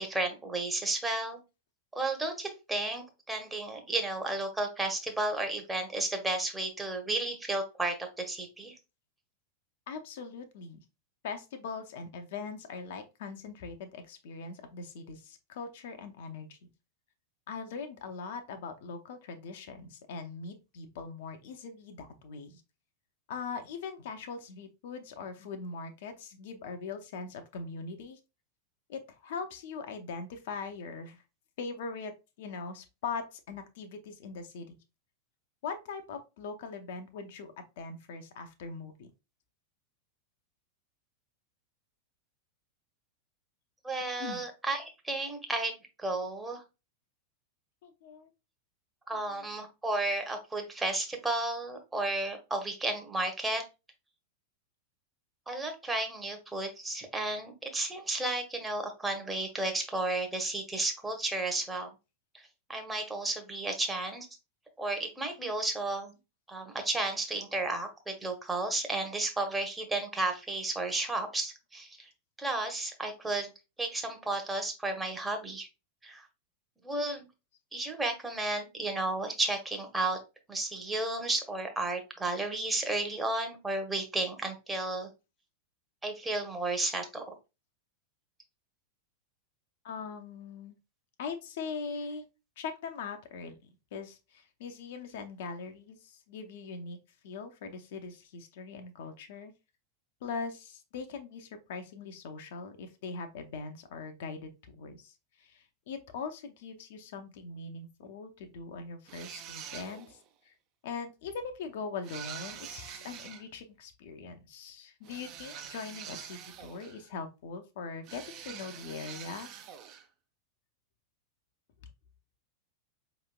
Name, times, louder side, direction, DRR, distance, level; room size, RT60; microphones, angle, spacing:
voice 1, 0.0-1.4 1.9-8.8 43.8-45.7 46.0-46.6 49.1-53.7 55.5-61.9 62.3-62.4 62.7-64.3 64.8-66.1 66.5-72.1 72.4-73.5 73.8-75.7 76.0-76.3 76.8-77.3 77.7-80.2 80.5-85.1 86.0-87.2, right 2 dB, 10° right, 4 dB, 0.9 m, -33 dB
voice 2, 9.9-10.8 11.2-16.7 17.5-22.6 23.3-28.2 28.9-31.2 31.6-34.8 35.6-39.1 44.2-44.4 47.8-48.3 49.1-49.6 89.8-90.8 91.2-92.2 92.6-97.0 97.2-99.5 100.2-110.5 110.8-119.5, left 5 dB, 55° left, 7 dB, 0.5 m, -41 dB
sound 1, 109.1-110.2 112.0-113.4 115.0-117.1 118.1-120.1, right 9 dB, 40° right, 0.5 m, -45 dB
4.8 x 2.9 x 2.2 m, 0.27 s
figure-of-eight pair, 90°, 0 cm